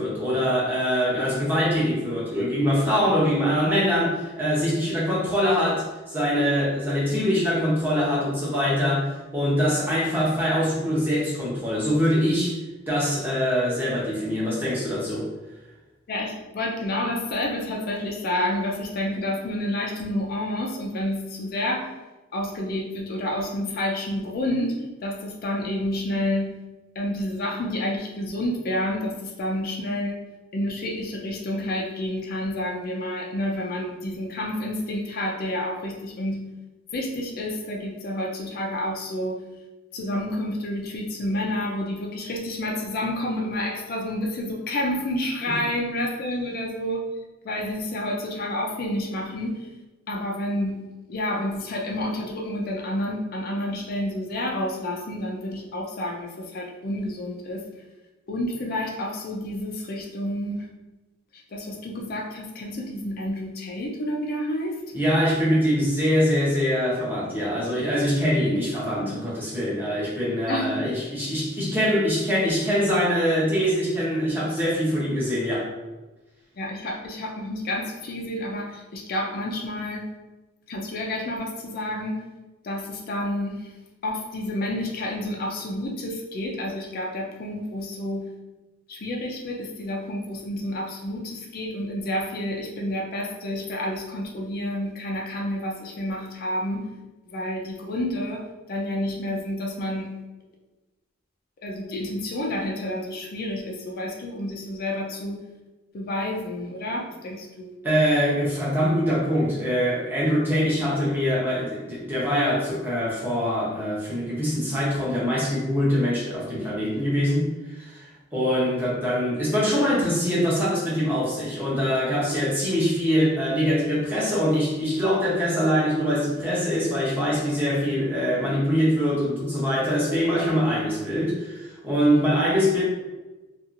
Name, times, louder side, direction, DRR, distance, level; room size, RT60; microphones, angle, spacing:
voice 1, 0.0-12.6 12.9-15.3 64.9-75.7 107.8-132.8, equal, 10° right, -7 dB, 0.8 m, -23 dB
voice 2, 16.1-21.9 22.3-26.6 27.0-30.2 30.5-36.4 36.9-39.4 39.9-47.0 47.4-49.6 50.1-50.8 51.1-57.7 58.3-60.7 61.5-64.8 70.5-70.8 76.5-80.1 80.7-82.2 82.6-83.7 84.0-88.3 88.9-96.9 97.3-100.1 101.6-105.4 105.9-107.7, left 1 dB, 45° left, 0 dB, 0.4 m, -29 dB
2.7 x 2.3 x 2.5 m, 1.1 s
head